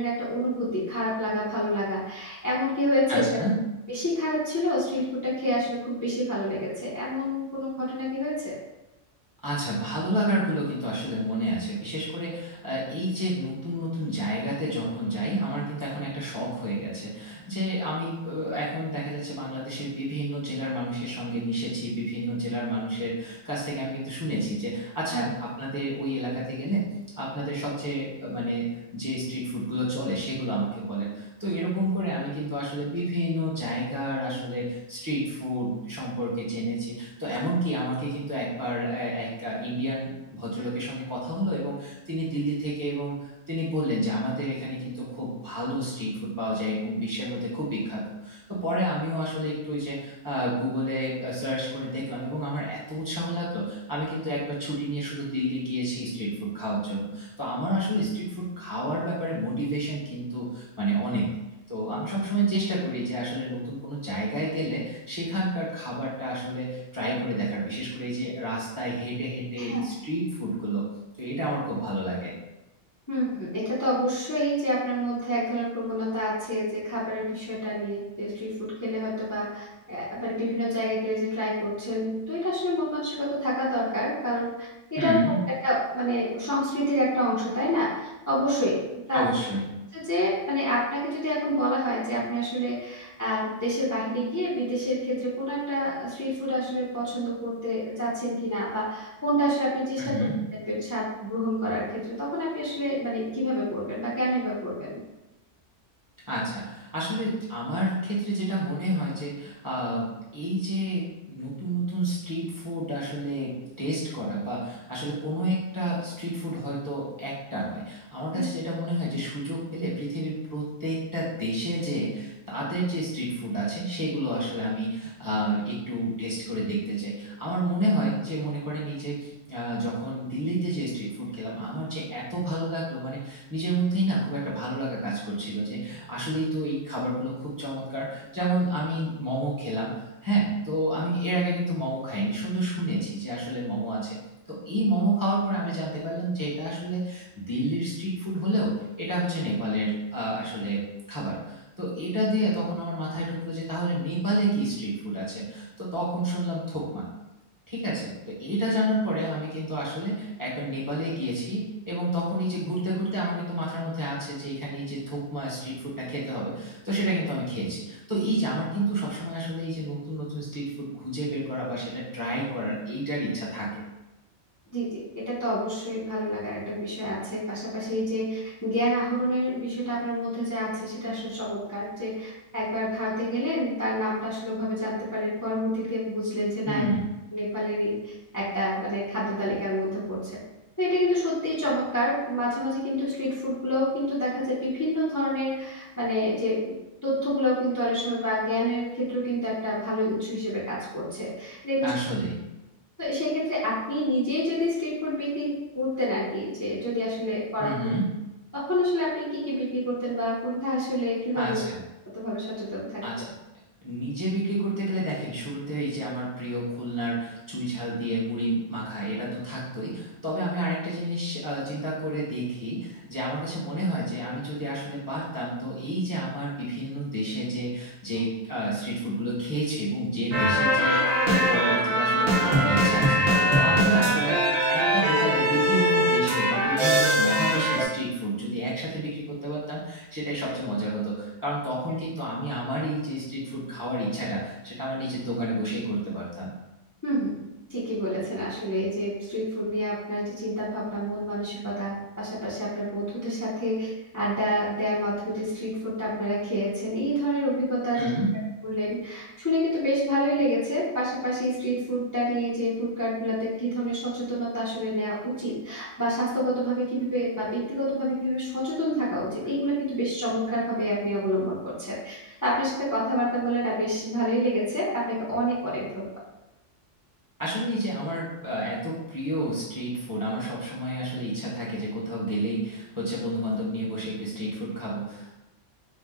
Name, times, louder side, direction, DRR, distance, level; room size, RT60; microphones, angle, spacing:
voice 1, 0.0-3.4 3.9-8.6 25.1-25.2 69.6-69.8 73.1-85.1 85.6-89.2 89.9-100.1 100.6-105.0 118.3-118.4 174.7-186.8 187.3-188.0 188.3-190.4 190.8-196.7 197.0-201.9 203.0-207.7 208.5-211.6 212.1-213.2 228.1-228.2 247.0-247.3 247.7-253.9 254.1-258.1 258.6-276.1, equal, 15° left, -9 dB, 0.9 m, -28 dB
voice 2, 3.1-3.5 9.4-26.8 27.2-61.3 61.7-70.8 71.2-72.3 85.0-85.4 89.1-89.7 100.0-100.3 106.3-144.2 144.5-150.8 151.1-157.1 157.7-173.8 186.7-187.0 201.8-202.4 207.6-208.1 211.4-211.8 213.0-213.3 213.8-234.4 234.7-246.5 257.9-258.3 277.4-285.3, right 1 dB, 15° right, -7 dB, 1.2 m, -30 dB
sound 1, 230.3-237.8, equal, 55° right, 1.0 m, -22 dB
4.2 x 2.5 x 3.7 m, 0.97 s
omnidirectional pair, 1.2 m